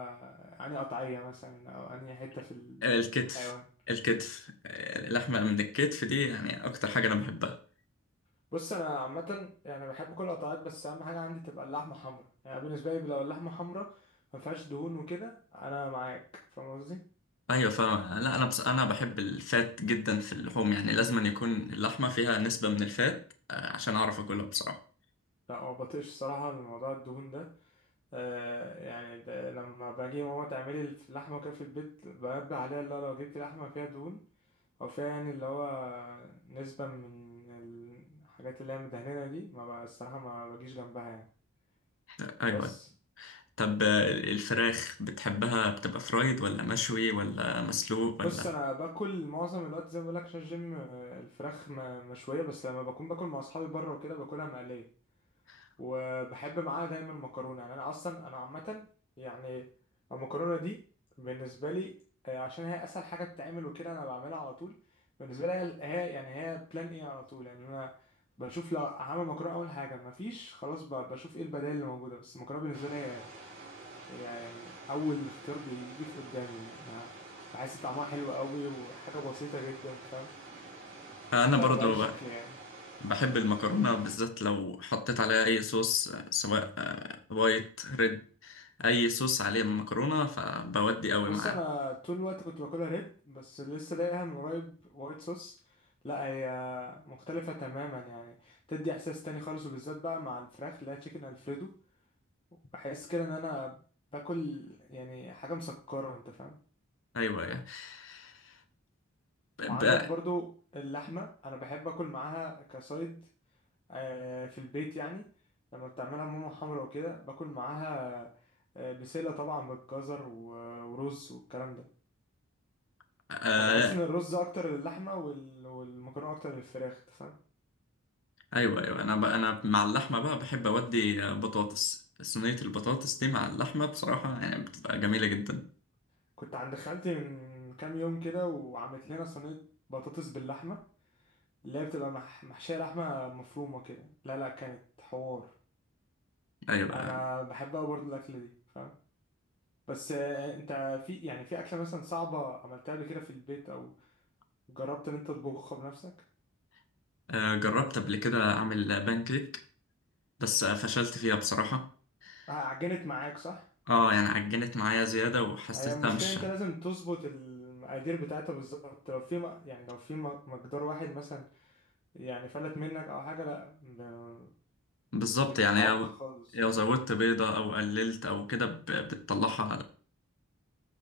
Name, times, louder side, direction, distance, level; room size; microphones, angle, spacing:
voice 1, 0.0-2.8 3.3-3.6 8.5-16.2 16.6-17.0 25.5-27.5 28.1-34.2 34.8-41.3 42.5-42.9 48.2-54.9 55.8-58.9 59.2-59.7 60.1-60.8 61.2-61.9 62.2-64.7 65.2-68.0 68.4-73.3 74.1-77.1 77.5-80.3 81.3-82.5 91.2-95.5 96.0-101.7 102.7-103.7 104.1-106.6 109.6-113.2 113.9-115.2 115.7-118.3 118.7-121.9 123.6-127.3 136.4-139.6 139.9-140.8 141.6-145.5 146.9-148.9 149.9-153.9 154.7-156.1 162.5-163.7 165.7-171.8 172.1-174.5 175.4-176.8, left 1 dB, 25° left, 1.1 m, -38 dB
voice 2, 2.8-3.5 3.9-7.6 17.5-23.2 23.5-24.8 42.2-42.7 43.2-48.4 81.3-82.1 83.0-91.5 107.1-108.3 109.6-110.1 123.3-123.9 128.5-135.7 146.7-147.1 157.3-159.5 160.4-161.9 162.2-162.4 163.9-166.4 175.1-176.1 176.5-179.8, left 4 dB, 70° left, 1.1 m, -30 dB
sound 1, 72.7-84.1, right 2 dB, 45° right, 4.9 m, -48 dB
14.0 x 4.6 x 3.5 m
head